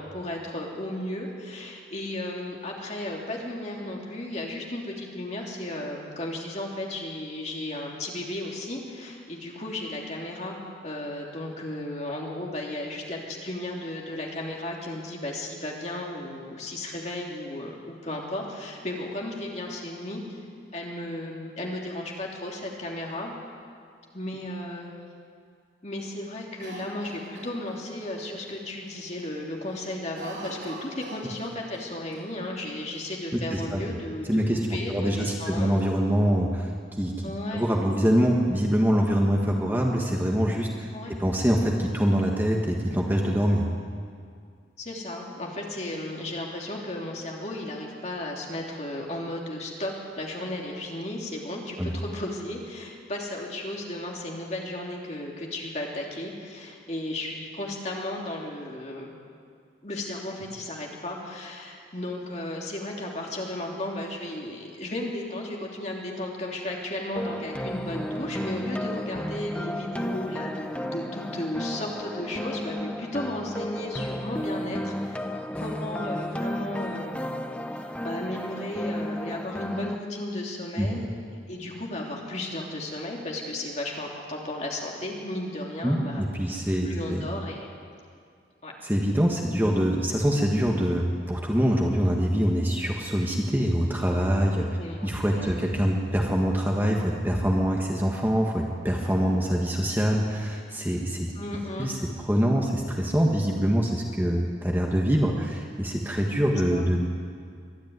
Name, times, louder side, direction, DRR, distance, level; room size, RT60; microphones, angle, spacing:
voice 1, 0.0-17.8 18.0-20.4 20.7-23.3 24.1-24.9 25.8-35.8 37.2-37.7 40.9-41.1 44.8-59.1 59.8-75.3 75.6-77.2 77.7-81.1 81.5-86.3 86.8-87.7 88.6-88.8 94.8-95.5 101.3-101.9 106.5-106.8, left 1 dB, 35° left, -1 dB, 3.1 m, -34 dB
Cough, 26.6-28.1 28.5-28.6 28.9-29.3 29.6-31.8 32.1-32.2 32.9-33.7, right 2 dB, 80° right, 6.9 m, -42 dB
voice 2, 33.5-33.8 34.3-34.6 34.9-37.1 37.5-40.9 41.2-43.7 51.8-51.9 80.8-80.9 85.8-87.3 88.8-94.7 95.0-101.3 101.8-102.0 102.2-107.1, equal, 10° right, -1 dB, 1.6 m, -24 dB
sound 1, 67.2-80.0, equal, 5° left, 0.6 m, -33 dB
23.0 x 12.0 x 9.5 m, 2.2 s
head